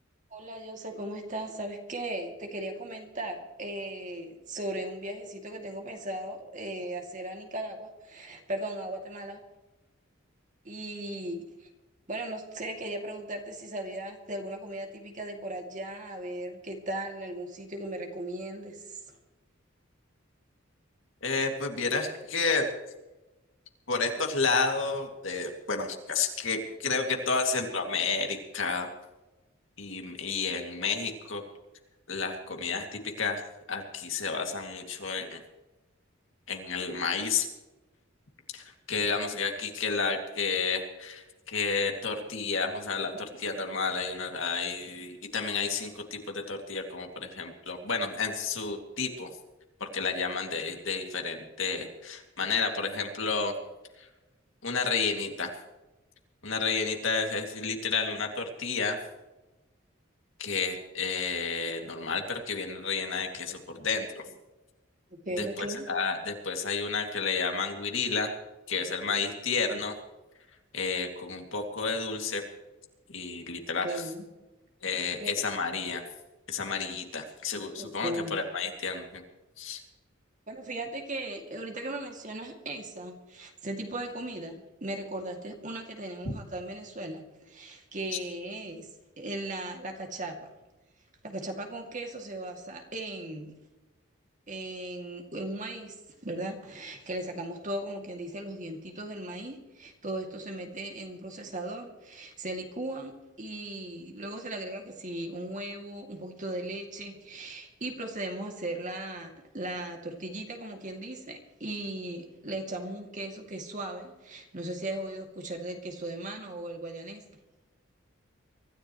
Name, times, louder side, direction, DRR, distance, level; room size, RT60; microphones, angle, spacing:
voice 1, 0.3-9.4 10.6-11.7 12.1-19.2 65.1-65.9 73.8-74.3 75.2-75.3 77.8-78.4 80.5-88.9 89.2-90.5 91.2-93.5 94.5-96.0 96.2-117.2, right 1 dB, 40° right, 2 dB, 2.5 m, -37 dB
voice 2, 21.2-22.7 23.9-28.9 29.8-31.4 32.1-33.4 33.7-35.4 36.5-37.5 38.5-49.3 49.8-53.5 54.0-54.1 54.6-55.5 56.4-59.0 60.4-64.2 65.4-68.3 68.7-69.9 70.7-72.4 73.1-74.0 74.8-76.0 76.5-79.2 79.6-79.8, left 4 dB, 70° left, 3 dB, 2.5 m, -31 dB
24.0 x 14.0 x 3.2 m, 1.1 s
head